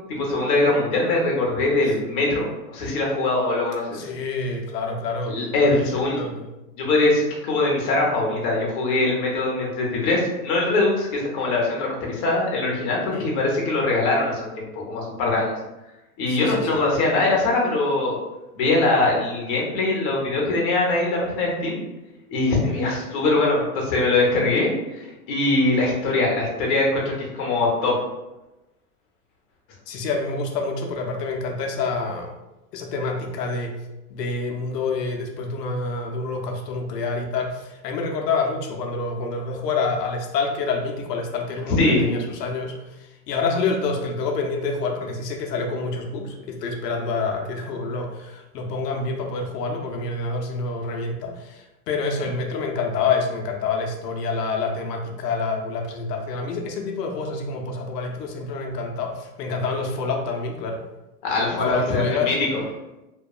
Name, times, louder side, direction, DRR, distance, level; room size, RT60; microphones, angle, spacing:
voice 1, 0.1-4.1 5.3-6.2 6.7-15.5 16.2-18.2 18.6-21.8 22.3-28.0 41.7-42.1 61.2-62.6, left 2 dB, 35° left, -2 dB, 0.7 m, -22 dB
voice 2, 3.9-6.4 13.1-13.3 16.3-16.8 29.9-32.3 32.7-33.7 34.1-60.8 61.5-62.4, left 4 dB, 80° left, 2 dB, 0.6 m, -27 dB
2.9 x 2.2 x 2.2 m, 1.0 s
supercardioid pair, 145°, 47 cm